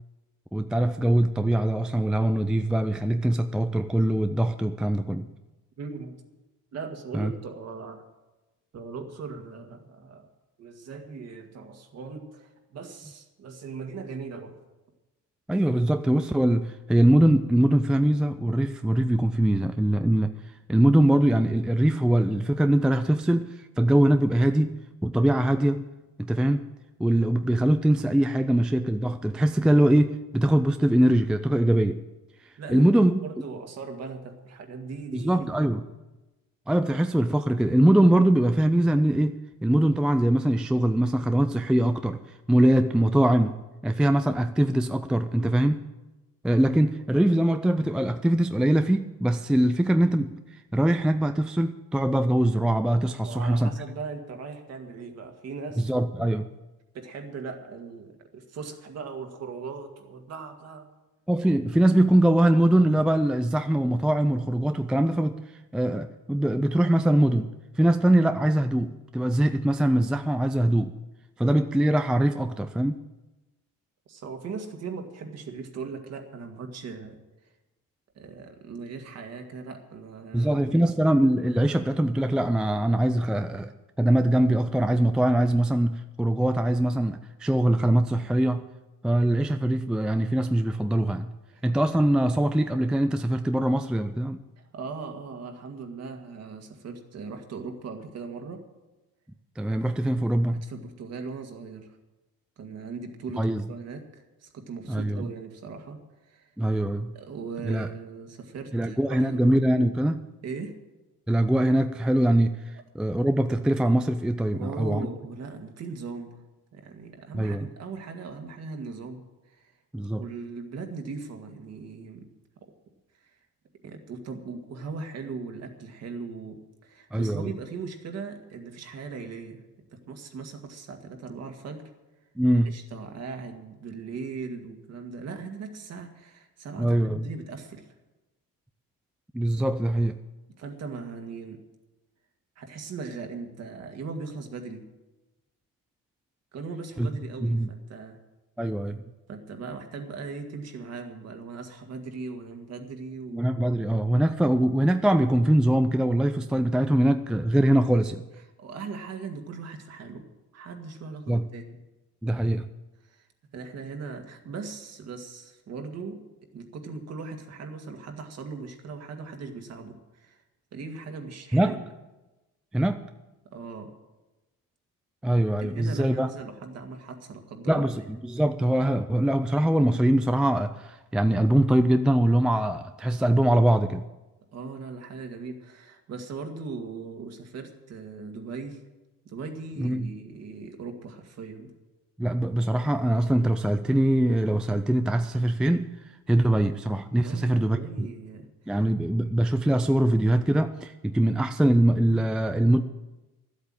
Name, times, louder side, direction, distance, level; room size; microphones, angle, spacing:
voice 1, 0.5-5.3 7.1-7.3 15.5-20.3 20.7-24.7 25.0-25.9 26.2-26.7 27.0-32.0 32.7-33.1 35.1-35.9 36.7-42.2 42.5-45.8 46.4-53.7 55.8-56.5 61.3-65.4 65.7-67.5 67.8-70.9 71.4-73.0 80.3-88.7 89.0-91.3 91.6-94.4 99.6-100.7 103.4-103.6 104.9-105.3 106.6-107.1 107.7-107.9 108.7-110.2 111.3-115.1 117.3-117.7 119.9-120.2 127.1-127.5 132.4-132.7 136.8-137.3 139.3-140.2 147.0-147.1 147.4-147.7 148.6-149.0 153.3-158.3 161.3-161.5 162.2-162.7 171.5-171.8 172.7-173.0 175.2-176.3 177.7-184.1 189.8-190.1 192.2-195.9 196.3-198.1 198.7-202.8, right 1 dB, ahead, 0.3 m, -22 dB
voice 2, 5.8-6.1 6.7-8.0 8.7-10.3 10.6-14.6 32.6-35.6 45.4-45.6 53.2-55.9 56.9-60.9 74.1-77.2 78.2-80.9 91.5-91.6 94.6-98.6 100.4-102.0 102.6-106.5 107.1-109.6 110.4-110.7 114.5-116.4 116.7-119.2 119.5-119.7 120.2-122.3 123.2-123.3 123.8-129.6 129.9-131.8 132.6-137.9 140.6-141.6 142.6-144.8 146.5-148.2 149.3-153.4 158.6-160.2 160.5-161.7 163.0-163.3 163.5-166.2 166.5-170.4 170.7-171.8 173.5-173.9 175.6-177.8 184.5-188.8 189.3-191.7 197.2-198.8, right 4 dB, 50° right, 1.9 m, -39 dB
12.5 x 8.2 x 8.8 m
cardioid pair, 140°, 34 cm